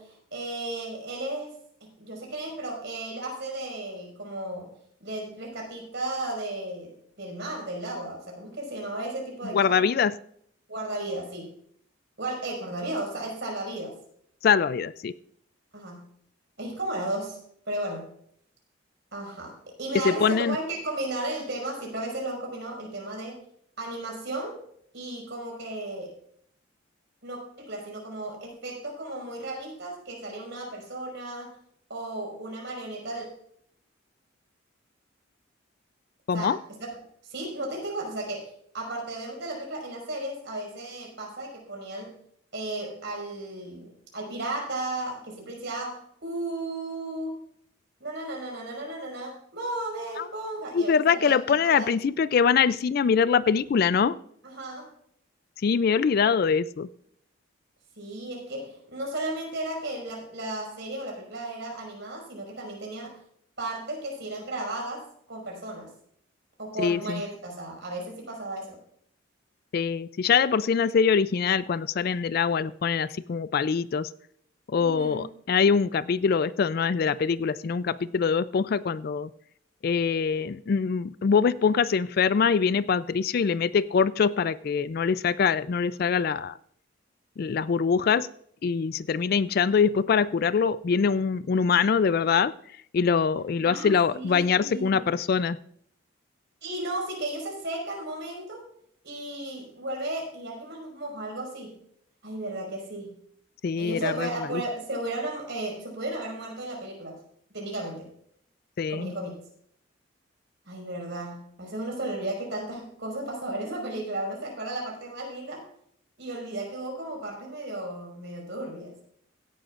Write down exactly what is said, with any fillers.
Eh, él es, yo sé quién es, pero él hace de, como, de rescatista de, del mar, del agua. O sea, ¿cómo es que se llamaba ese tipo de cosa? Guardavidas. Guardavidas, sí. Igual, eh, guardavidas, o sea, es salvavidas. Salvavidas, sí. Ajá. Es como las dos, pero bueno. Ajá. Y me Que se da risa cómo ponen, es que combinar el tema, siempre a veces lo han combinado, el tema de animación y como que, no películas, sino como efectos como muy realistas, que sale una persona o una marioneta del... O sea, ¿cómo? esta- sí, no te diste cuenta, o sea que aparte de obviamente la película, en las series a veces pasa de que ponían eh, al, al pirata que siempre decía, uh, no, no, no, no, no, no, no, no, no, no, Bob Esponja, y Es a veces verdad que lo salía ponen al esa, principio que van al cine a mirar la película, ¿no? ajá. Sí, me he olvidado de eso. Sí, es que no solamente era que la, la serie o la película era animada, sino que también tenía partes que sí eran grabadas con personas o Sí, con sí. marionetas, o sea, a veces sí pasaba eso. Sí, sí, ya de por sí en la serie original, cuando salen del agua, los ponen así como palitos. Ujú. O hay un capítulo, esto no es de la película, sino un capítulo de Bob Esponja cuando eh, mm, Bob Esponja se enferma y viene Patricio y le mete corchos para que no le saca, no le salga la, las burbujas y se termina hinchando y después para curarlo viene un, un humano de verdad y lo, y lo hace Ah, la- bañarse con una sí. persona. Y no, sí que ellos se secan un momento y vuelve y alguien más los moja, algo así. Ay, verdad que sí. Sí, Ellos se, era re puede- mal. puede- se, hubieran, eh, se pudieron haber muerto en la película, técnicamente, comillas, Sí. comillas. Ay, verdad. A veces uno se le olvida que tantas cosas pasaban en esa película. Uno se acuerda la parte más linda y olvida que hubo como partes medio, medio turbias.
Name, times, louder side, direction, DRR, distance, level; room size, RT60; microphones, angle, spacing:
voice 1, 0.0-1.6 2.0-4.7 5.0-6.9 7.2-9.9 10.7-11.5 12.2-14.0 15.7-16.0 16.6-17.4 17.7-18.1 19.1-23.4 23.8-24.6 24.9-26.2 27.2-31.5 31.9-33.3 36.3-36.9 37.2-42.2 42.5-47.4 48.0-51.9 54.4-54.9 58.0-63.2 63.6-65.9 66.6-68.8 74.8-75.3 93.6-95.1 96.6-98.7 99.0-101.7 102.2-103.2 103.8-107.2 107.5-108.1 108.9-109.3 110.7-115.7 116.2-119.0, right 1 dB, 60° right, -1 dB, 5.2 m, -34 dB
voice 2, 9.5-10.1 14.4-15.2 20.0-20.6 36.3-36.6 50.2-50.3 50.7-54.2 55.6-56.9 66.8-67.2 69.7-74.1 74.7-79.3 79.8-86.6 87.4-88.3 88.6-92.5 92.9-95.6 103.6-104.6 108.8-109.1, left 6 dB, 50° left, 17 dB, 0.3 m, -24 dB
16.5 x 11.0 x 2.5 m, 0.66 s
head